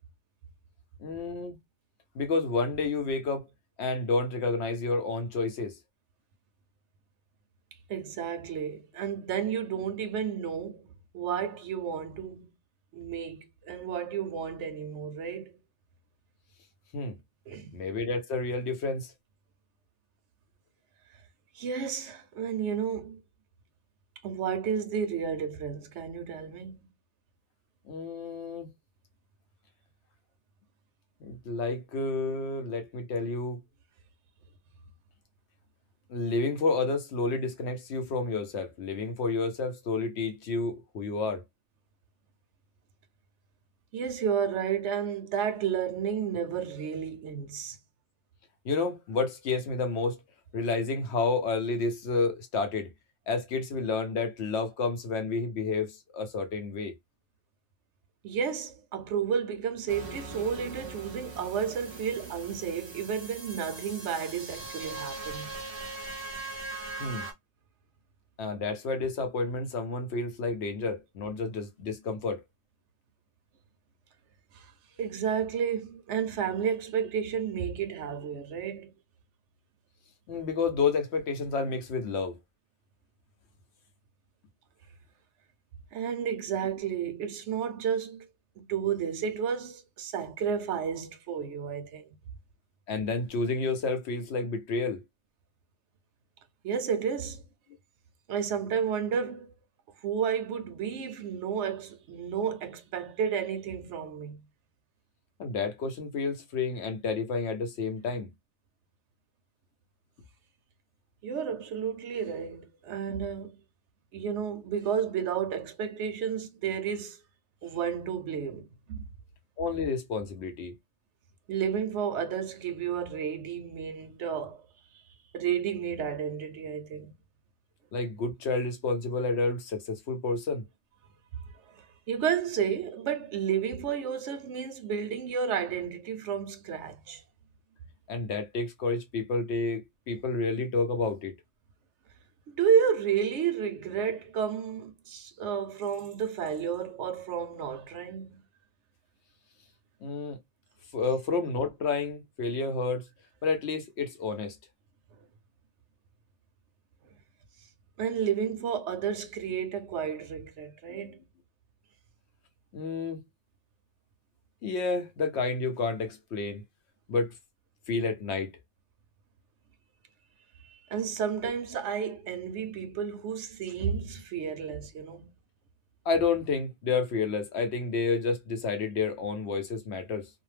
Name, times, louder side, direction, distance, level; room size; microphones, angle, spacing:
voice 1, 1.0-1.6 2.1-3.5 3.8-5.8 16.9-17.2 17.7-19.1 27.9-28.7 31.2-33.6 36.1-41.4 48.6-50.2 50.5-52.9 53.3-56.9 67.0-67.3 68.4-72.4 80.3-82.4 92.9-95.0 105.4-108.3 119.6-120.7 127.9-130.6 138.1-141.3 150.0-150.4 150.9-153.1 153.4-154.6 160.9-161.2 162.7-163.2 164.6-166.6 167.1-167.4 167.9-168.5 176.1-180.3, left 4 dB, 70° left, 0.9 m, -30 dB
voice 2, 7.9-10.9 11.1-12.5 12.9-15.6 17.5-17.8 21.6-23.2 24.2-26.8 43.9-47.8 58.2-65.5 74.5-74.7 75.0-78.9 85.9-88.3 88.6-92.2 96.6-97.4 98.3-99.5 100.0-104.4 111.2-113.6 114.1-117.2 117.6-119.1 121.5-124.6 125.3-127.1 131.7-137.2 142.5-148.4 158.0-161.2 170.7-175.3, right 7 dB, 85° right, 0.9 m, -31 dB
sound 1, 59.9-67.3, right 3 dB, 30° right, 0.6 m, -41 dB
2.5 x 2.0 x 3.2 m
omnidirectional pair, 1.2 m